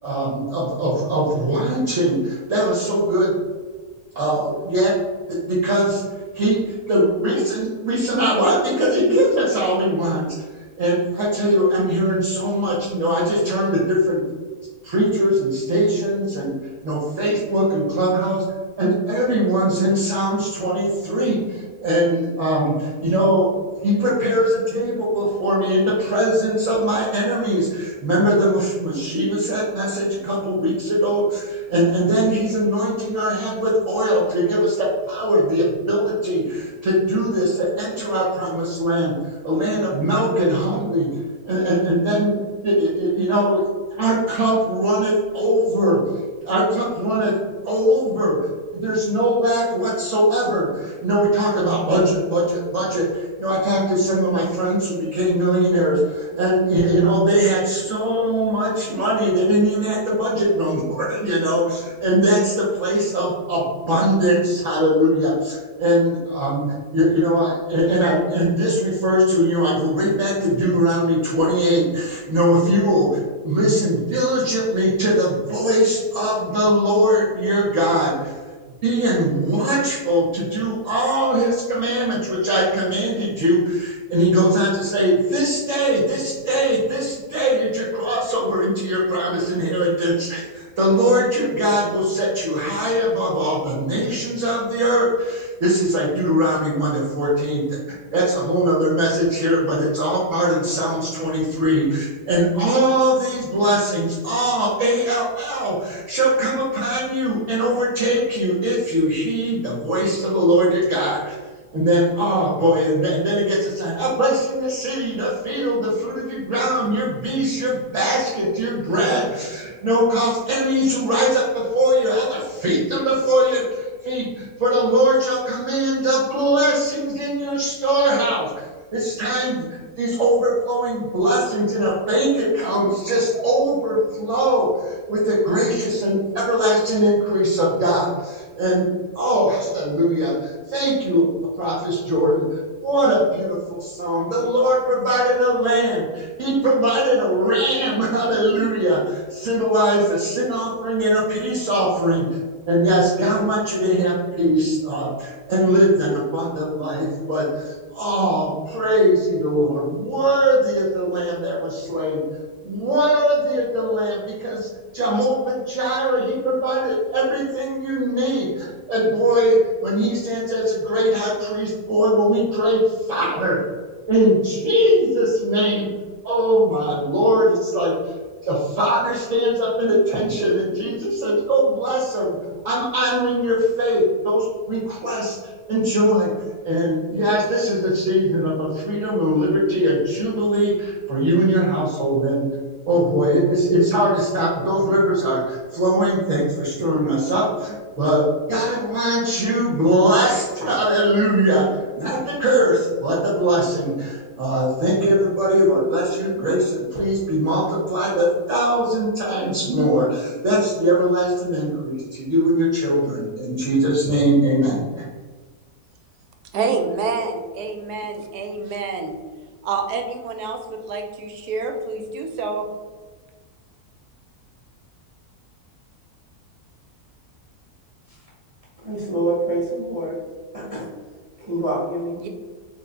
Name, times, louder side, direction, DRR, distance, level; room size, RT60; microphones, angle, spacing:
voice 1, 0.0-3.3 4.1-5.0 5.3-6.0 6.3-10.2 10.8-14.2 14.8-16.5 16.8-18.4 18.8-23.5 23.8-41.1 41.4-42.3 42.6-43.6 43.9-46.0 46.4-47.4 47.6-48.4 48.7-66.7 66.9-78.3 78.8-111.4 111.7-128.7 128.9-138.9 139.1-141.3 141.6-152.3 152.7-162.2 162.6-164.7 164.9-173.6 174.1-175.9 176.2-178.1 178.4-182.4 182.6-186.3 186.6-192.5 192.9-215.0, equal, 60° right, -6 dB, 1.1 m, -20 dB
voice 2, 216.5-219.2 219.6-222.7 232.2-232.3, right 4 dB, 80° right, 4 dB, 1.1 m, -27 dB
voice 3, 228.8-230.2 230.5-230.9 231.4-232.2, right 2 dB, 40° right, -7 dB, 0.5 m, -25 dB
3.5 x 2.2 x 3.7 m, 1.4 s
omnidirectional pair, 1.7 m